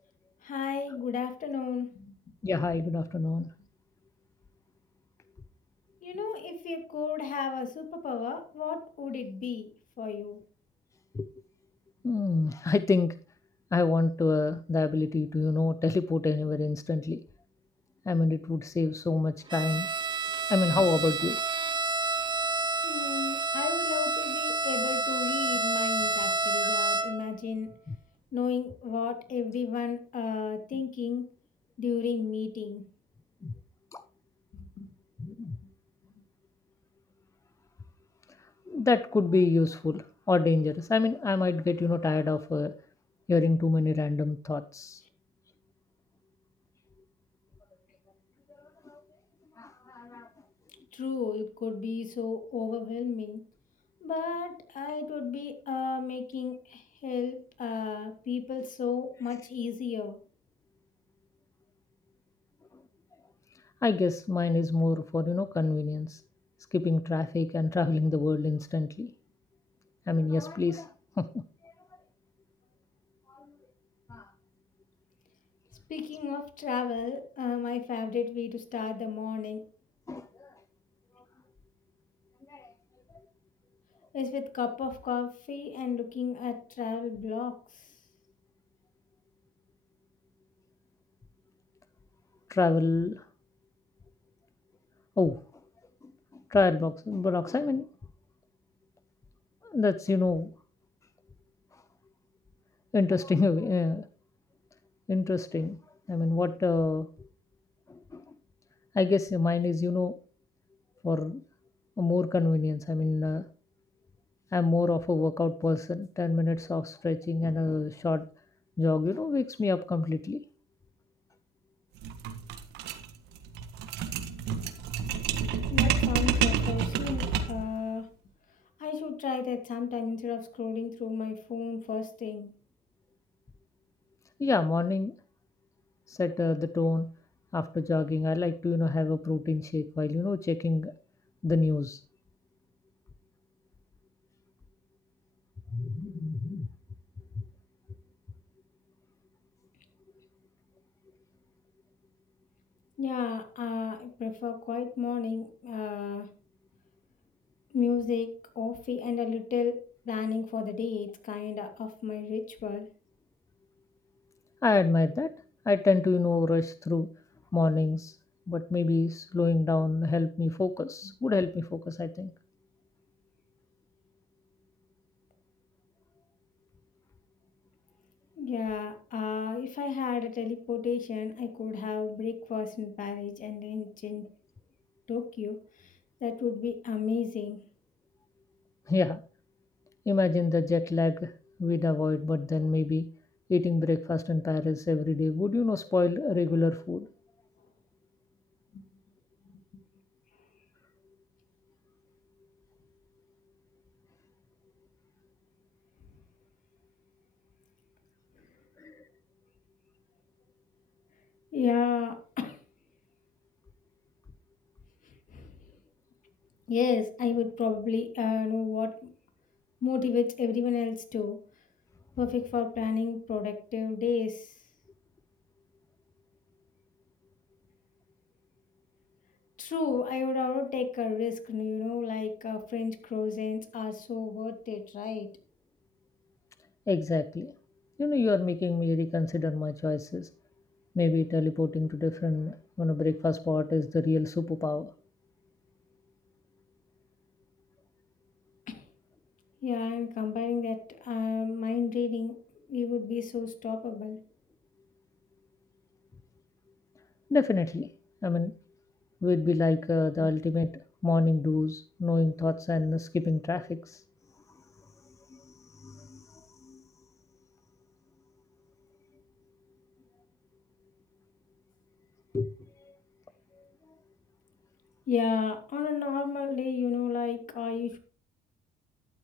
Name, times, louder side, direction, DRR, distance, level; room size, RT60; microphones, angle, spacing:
voice 1, 0.4-2.1 6.0-9.7 10.0-10.4 22.8-27.7 28.3-31.2 31.8-32.8 34.5-34.9 50.9-53.4 54.0-60.2 75.9-79.6 84.1-87.5 125.7-128.1 128.8-132.5 153.0-156.3 157.7-159.8 160.1-162.9 178.4-184.3 185.1-185.6 186.2-187.6 211.5-212.6 215.3-215.5 216.7-218.9 219.8-221.4 222.2-224.5 229.6-235.3 248.7-248.8 249.6-252.3 252.7-254.2 260.2-260.3 275.1-278.0, left 6 dB, 50° left, 6 dB, 2.6 m, -32 dB
voice 2, 2.4-3.5 11.1-11.3 12.0-13.1 13.7-17.2 18.1-19.9 20.5-21.4 27.9-28.0 33.4-33.5 33.9-34.0 35.2-35.6 38.7-42.7 43.3-45.0 48.9-49.0 49.6-50.3 63.8-66.2 66.7-69.1 70.1-70.9 71.2-71.3 71.6-71.7 73.3-73.4 74.1-74.3 80.1-80.5 82.5-82.7 92.5-93.2 95.2-95.4 96.5-97.9 99.6-100.5 102.9-104.1 105.1-105.8 106.1-107.1 107.9-108.2 108.9-110.2 111.0-111.4 112.0-113.5 114.5-118.3 118.8-120.4 134.4-135.1 136.1-137.1 137.5-140.9 141.4-142.0 145.7-146.7 164.6-165.3 165.7-167.1 167.5-168.2 168.5-172.3 188.9-189.2 190.1-191.3 191.6-193.1 193.5-197.1 208.8-209.0 236.9-237.5 238.0-240.3 240.9-244.9 257.3-257.9 258.2-258.5 259.2-260.7 261.0-264.0 265.3-266.8 272.3-272.5, left 3 dB, 20° left, 13 dB, 0.6 m, -27 dB
Bowed string instrument, 19.5-27.3, right 3 dB, 30° right, 1.4 m, -29 dB
sound 1, 122.0-127.7, right 6 dB, 85° right, 1.7 m, -29 dB
13.0 x 12.0 x 3.1 m, 0.38 s
cardioid pair, 110°, 17 cm